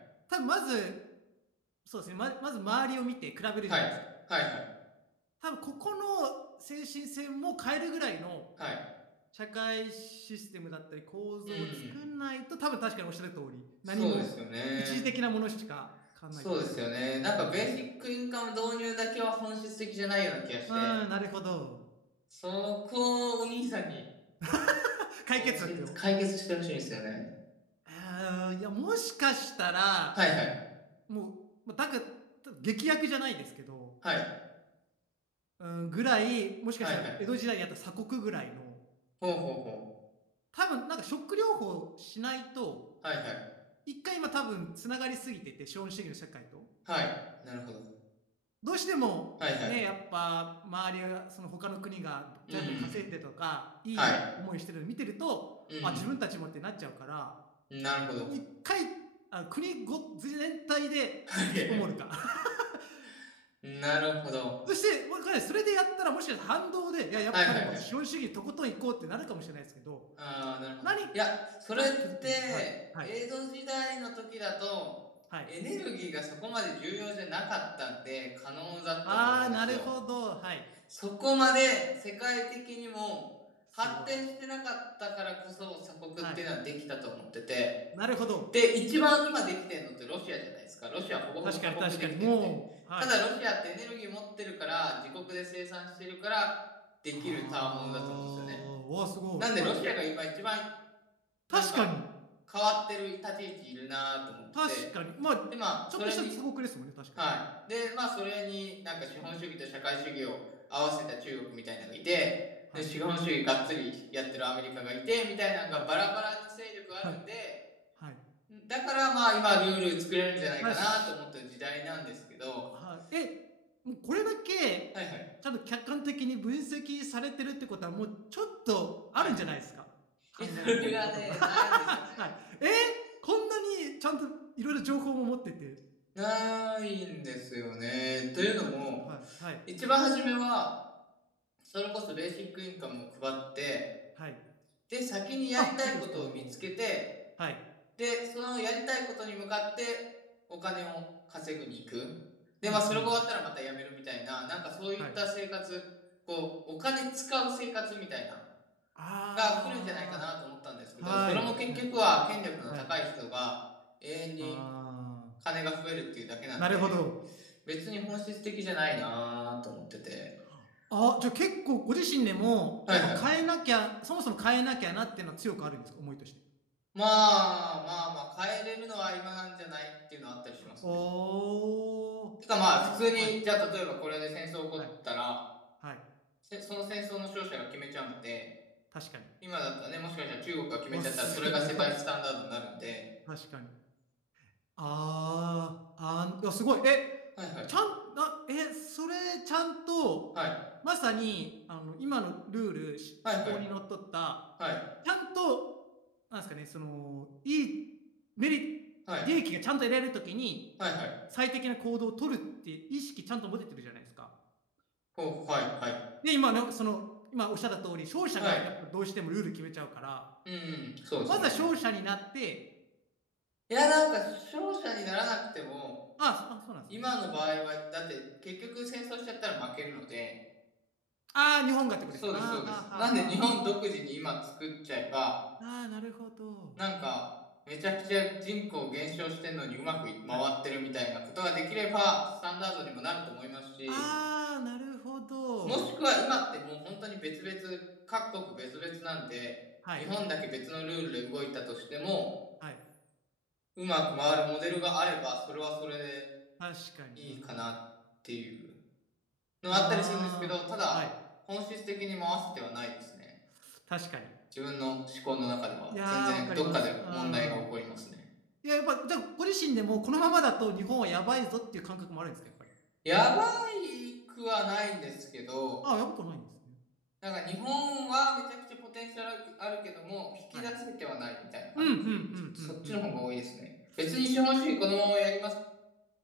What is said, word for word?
多分まずそうですね ま, まず周りを見て比べるじゃないですか。はいはいはい。多分ここの精神性も変えるぐらいの社会システムだったり構造を作んないと、うん、多分確かにおっしゃる通り何も一時的なものしか考えない。そうですよね。なんかベーシックインカム導入だけは本質的じゃないような気がして。うん、なるほど。そこをお兄さんに解決解決してほしいですよね。あいやもしかしたら、はいはい、もうだから劇薬じゃないですけど、はい、うん、ぐらいもしかしたら江戸時代にあった鎖国ぐらいの、ほうほうほう、多分なんかショック療法しないと、はいはい、一回今多分つながりすぎてて資本主義の社会と、はい、なるほど。どうしても、はいはい、ね、やっぱ周りがその他の国がジャンル稼いでとか、うん、いい思いしてるのを見てると、はい、あ自分たちもってなっちゃうから、なるほど。一回あ国ご全体で引きこもるかなるほど。そしてそれでやったらもしかしたら反動でいややっぱり資本主義とことん行こうってなるかもしれないですけど、あなるほど。何いやそれって、はいはい、江戸時代の時だと、はい、エネルギーがそこまで重要じゃなかったんで可能だったと思うんですよ。ああなるほど、はい。そこまで世界的にも発展してなかったからこそ鎖国っていうのはできたと思ってて、はい、なるほど。で一番今できてるのってロシアじゃないですか。ロシアほぼほぼ鎖国できてて、もう、はい、ただロシアってエネルギー持ってるから自国で生産してるからできるタワーものだと思うんですよね。わすごい。なんでロシアが今一番確かに変わってる立ち位置いるなと思って。確かに。まあでまあちょっとした鎖国ですもんね、確かに。はい。でまあそれになんか資本主義と社会主義を合わせた中国みたいなのがいて。で資本主義がっつりやってるアメリカがいてみたいなのがバラバラに勢力あるんで、はいはい、だからまあ今ルール作れるんじゃないかなと思ってる時代なんですけど、はい、えこれだけちゃんと客観的に分析されてるってことはもうちょっとあるんじゃないですか。それがねないんですよね、はい、えこんなにちゃんといろいろ情報も持っててないんですよね。というのも、はいはい、一番初めはそれこそベーシックインカムを配って、はい、で先にやりたいことを見つけて、はい、でそのやりたいことに向かってお金を稼ぐに行く。でまあそれが終わったらまたやめるみたいな、なんかそういった生活、はい、こうお金使う生活みたいなが来るんじゃないかなと思ったんですけど、それも結局は権力の高い人が永遠に金が増えるっていうだけなんで、なるほど、別に本質的じゃないなと思ってて。あ、じゃあ結構ご自身でも変えなきゃ、はいはい、そもそも変えなきゃなっていうのは強くあるんですか、思いとして。まあまあまあ変えれるのは今なんじゃないっていうのはあったりしますね。おー。てかまあ普通に、はい、じゃあ例えばこれで戦争起こったら、はいはい、その戦争の勝者が決めちゃうので、確かに今だったらね、もしかしたら中国が決めちゃったらそれが世界スタンダードになるんで。確かに。あーあー、すごい。え、はいはい、ちゃんあえそれちゃんと、はい、まさにあの今のルール思考にのっとった、はいはい、ちゃんとなんですかね、そのいいメリット、はい、利益がちゃんと得られるときに、はいはい、最適な行動を取るって意識ちゃんと持ててるじゃないですか。ほう、はいはい。で今のその今おっしゃった通り勝者がやっぱどうしてもルール決めちゃうから、はい、うん、そうですね、まずは勝者になって、いやなんか勝者にならなくても。ああ、そうなんですね、今の場合はだって結局戦争しちゃったら負けるので、ああ日本がってことですか。そうですそうです。なんで日本独自に今作っちゃえば、ああなるほど、なんかめちゃくちゃ人口減少してるのにうまく回ってるみたいなことができればスタンダードにもなると思いますし、ああなるほど。もしくは今ってもう本当に別々各国別々なんで、はい、日本だけ別のルールで動いたとしても、はい、うまく回るモデルがあればそれはそれでいいかなっていうのがあったりするんですけど、ただ、はい、本質的に回せてはないですね。確かに自分の思考の中では全然どっかで問題が起こりますね。いややっぱじゃあご自身でもこのままだと日本はやばいぞっていう感覚もあるんですか、やっぱり。やばいくはないんですけど、あ、やっぱないんですね。なんか日本はめちゃくちゃポテンシャルあるけども引き出せてはないみたいな感じ、そっちの方が多いですね。別に資本主義このままやります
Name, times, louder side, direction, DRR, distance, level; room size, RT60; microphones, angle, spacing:
voice 1, 0.3-0.9 1.9-3.8 5.4-6.3 6.6-8.4 9.3-14.2 14.8-15.9 16.2-16.5 20.7-21.8 24.4-26.0 27.9-30.2 31.1-31.3 31.7-32.1 32.4-33.9 35.6-38.8 40.5-42.8 43.9-46.6 48.6-49.3 49.6-54.1 54.4-55.4 55.8-57.3 58.3-58.9 59.3-61.1 61.7-63.1 64.7-70.0 70.8-71.1 71.8-71.9 72.5-72.6 72.9-73.1 75.3-75.5 79.1-80.6 83.9-84.1 86.2-86.4 88.0-88.5 91.4-93.1 97.1-99.7 101.5-102.0 104.5-105.4 105.9-107.1 112.7-112.8 115.7-115.9 117.0-117.2 118.0-118.2 120.6-121.1 122.7-123.3 123.9-124.8 125.4-129.9 130.3-130.7 131.1-133.0 133.2-135.8 138.4-138.8 139.1-139.6 144.2-144.4 145.6-145.7 146.1-146.6 147.4-147.6 152.6-153.1 155.0-155.2 159.0-160.2 161.0-161.8 162.7-162.9 164.4-165.3 166.6-167.2 170.5-170.6 170.9-176.3 180.6-182.3 182.8-183.3 184.8-184.9 185.8-186.0 188.9-189.3 190.9-191.9 193.3-193.7 194.8-197.1 197.7-200.2 200.8-203.1 203.5-204.4 205.1-205.7 206.3-207.8 208.4-208.7 209.2-210.6 211.4-214.3 216.2-217.0 217.3-220.2 221.3-222.6 226.2-227.0 231.3-233.3 235.6-236.7 240.3-240.4 243.9-245.8 249.8-250.1 252.6-252.8 256.6-257.7 259.7-260.5 260.9-261.1 263.6-264.3 265.9-266.8 267.0-267.6 268.6-272.3 275.8-276.8 280.5-280.7 281.8-283.2, right 5 dB, 70° right, 8 dB, 0.4 m, -34 dB
voice 2, 4.3-4.6 8.6-8.8 11.5-12.0 13.9-15.0 16.3-21.0 22.3-24.0 25.4-27.2 30.1-30.5 34.0-34.2 36.8-37.1 39.2-39.8 43.0-43.4 46.9-47.1 47.4-47.8 49.4-49.7 52.5-52.9 53.9-54.2 55.7-56.0 57.7-58.3 61.3-61.8 63.1-63.3 63.6-64.5 67.3-67.8 70.2-70.9 71.1-71.3 71.6-71.9 72.2-72.7 73.0-74.9 75.5-79.0 79.2-79.9 80.9-83.2 83.7-87.7 88.5-91.8 92.2-92.3 93.0-96.5 97.0-98.6 99.4-100.6 101.5-101.9 102.5-104.8 105.5-106.3 107.2-107.4 107.7-110.4 110.7-112.3 112.7-117.5 118.5-122.1 122.4-122.6 124.9-125.2 129.2-129.3 130.4-131.7 136.2-139.5 139.8-140.7 141.7-143.8 144.9-147.0 148.0-150.0 150.5-151.0 151.3-152.1 152.6-155.8 156.3-158.4 159.4-163.5 164.0-164.6 165.5-166.9 167.7-170.3 172.9-173.2 176.9-180.7 182.5-185.4 186.5-188.4 189.4-193.0 197.4-197.7 200.4-200.5 203.2-203.6 204.6-204.8 209.1-209.3 210.8-211.1 215.2-216.0 218.4-218.6 220.5-221.5 223.7-225.9 226.9-230.3 232.2-234.3 234.6-235.3 236.8-237.2 237.7-244.0 245.7-247.8 248.1-249.5 250.0-252.3 253.8-256.2 257.2-257.7 258.2-258.6 259.6-261.0 261.5-263.3 264.6-268.0 273.0-275.8 277.2-278.6 278.9-282.2 282.6-283.7 284.0-285.5, left 1 dB, ahead, -3 dB, 1.7 m, -33 dB
13.5 x 4.6 x 2.3 m, 0.92 s
head